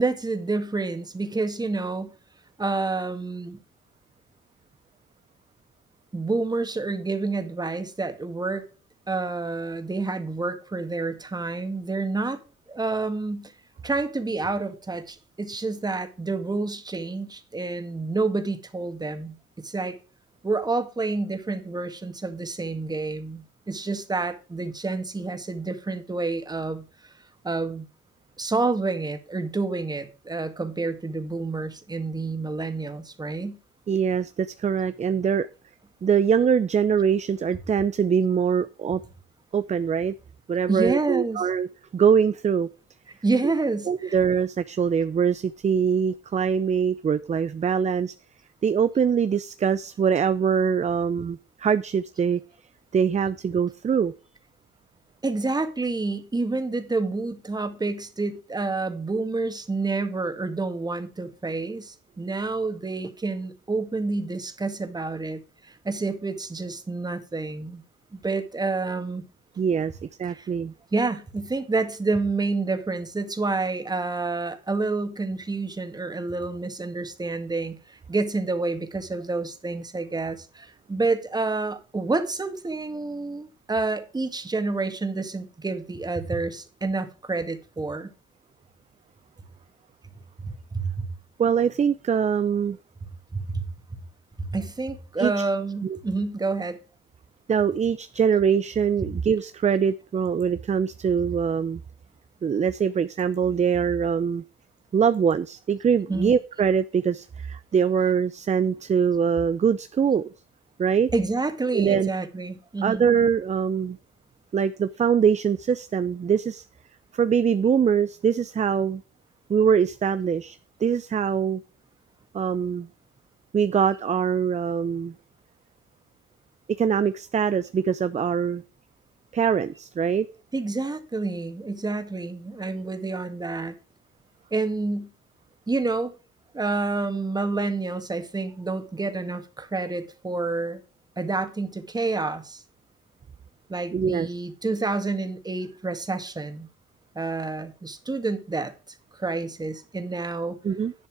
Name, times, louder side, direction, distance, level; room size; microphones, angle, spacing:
voice 1, 0.0-2.1 2.6-3.6 6.1-8.6 9.1-12.4 12.7-13.5 13.8-20.0 20.4-27.1 27.4-27.9 28.4-33.6 40.7-41.4 43.2-44.2 55.2-67.8 68.1-69.2 70.3-70.5 70.9-88.1 90.4-91.1 93.3-93.7 94.4-96.8 106.1-106.3 111.1-113.0 130.5-133.7 134.5-135.1 135.7-136.1 136.5-140.8 141.2-142.6 143.7-146.7 147.2-150.6, right 3 dB, 20° right, 1.9 m, -28 dB
voice 2, 33.9-35.5 36.0-39.0 39.5-40.1 40.5-41.7 41.9-42.7 43.9-48.1 48.6-52.4 52.9-54.1 69.6-70.7 91.4-92.8 95.2-95.5 95.8-96.0 97.5-101.8 102.4-104.4 104.9-110.2 110.8-111.1 111.7-112.1 112.8-114.0 114.5-116.6 117.1-119.0 119.5-121.6 122.3-122.9 123.5-125.1 126.7-128.6 129.3-130.3 143.9-144.3 150.6-150.9, right 7 dB, 35° right, 0.6 m, -23 dB
11.0 x 7.2 x 4.8 m
cardioid pair, 90°, 20 cm